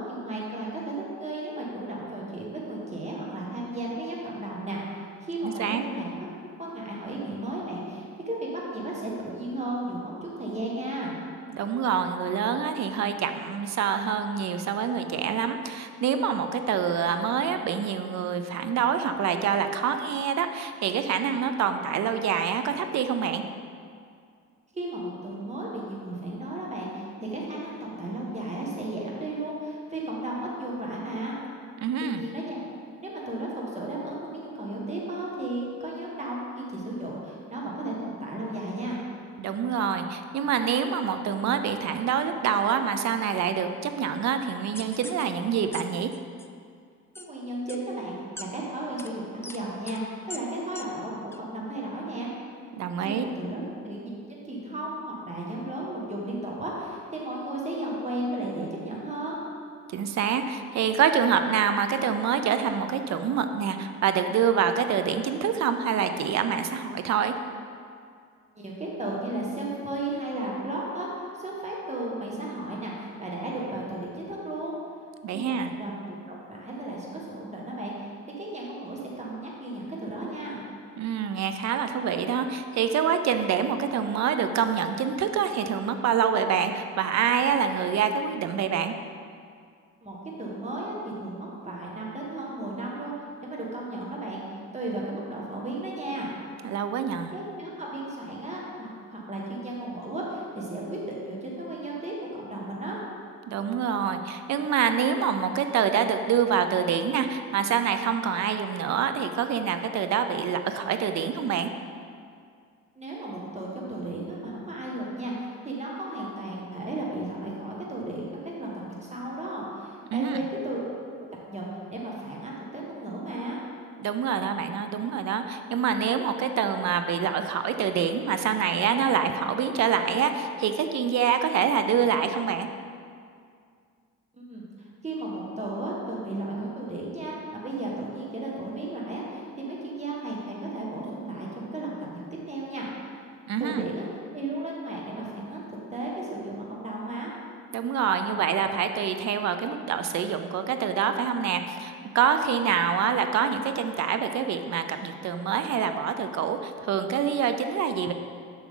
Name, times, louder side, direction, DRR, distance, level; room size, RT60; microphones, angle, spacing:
voice 1, 0.0-11.2 24.7-31.4 32.0-32.6 33.0-39.0 47.2-50.0 50.3-52.3 53.0-59.4 68.6-74.7 75.3-78.1 78.4-80.6 90.0-93.1 93.4-96.3 97.3-103.0 113.0-121.0 121.3-123.6 134.3-142.9 143.6-144.1 144.3-147.3, right 1 dB, 20° right, -3 dB, 1.7 m, -34 dB
voice 2, 5.4-5.8 11.5-23.4 31.8-32.2 39.4-46.1 52.7-53.2 59.9-67.3 75.2-75.7 81.0-88.9 96.6-97.3 103.5-111.7 120.1-120.4 124.0-132.7 143.5-143.9 147.7-158.1, right 7 dB, 60° right, 8 dB, 0.6 m, -26 dB
sound 1, 44.7-45.2 45.7-45.8 46.1-46.5 47.1-47.3 47.7-47.8 48.4-48.5 49.0-49.1 49.4-49.6 49.9-50.0 50.3-50.4 50.7-50.8 51.3-51.4, left 2 dB, 10° left, 0.4 m, -40 dB
7.2 x 6.0 x 3.8 m, 2.2 s
cardioid pair, 90°, 30 cm